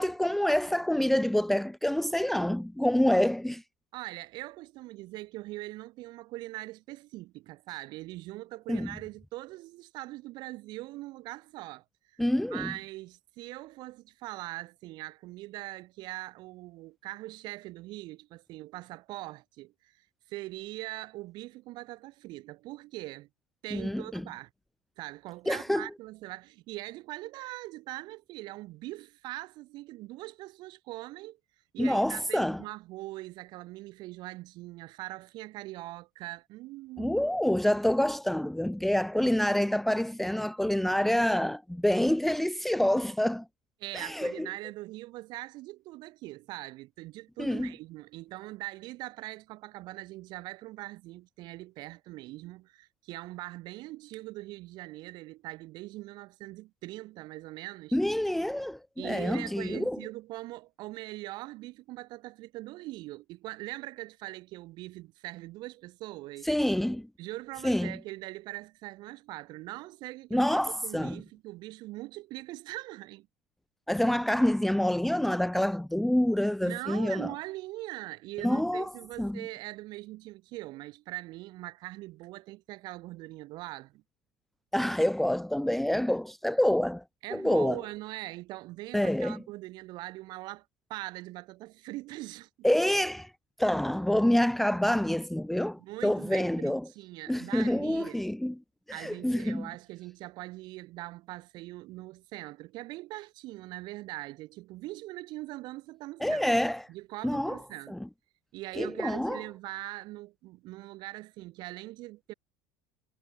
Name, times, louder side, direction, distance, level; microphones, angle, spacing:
voice 1, 0.0-3.6 8.7-8.9 12.2-12.7 23.7-24.2 25.5-25.9 31.8-32.6 37.0-43.4 43.9-44.5 47.4-47.7 57.9-60.0 66.4-67.1 67.6-68.0 70.3-71.2 73.9-77.3 78.4-78.9 79.2-79.4 84.7-87.0 87.3-87.8 88.9-89.4 92.6-93.3 93.6-96.9 97.3-98.6 98.9-99.7 106.2-106.8 107.2-107.6 107.9-108.0 108.8-109.4, left 1 dB, ahead, 0.8 m, -27 dB
voice 2, 3.9-11.8 12.1-12.2 12.5-23.3 23.6-24.5 25.0-31.4 31.7-37.2 43.8-58.0 59.0-66.5 67.2-73.3 76.6-84.0 87.2-92.7 95.8-98.2 98.9-106.5 106.9-107.9 108.5-112.3, right 19 dB, 55° right, 5.8 m, -42 dB
cardioid pair, 155°, 9 cm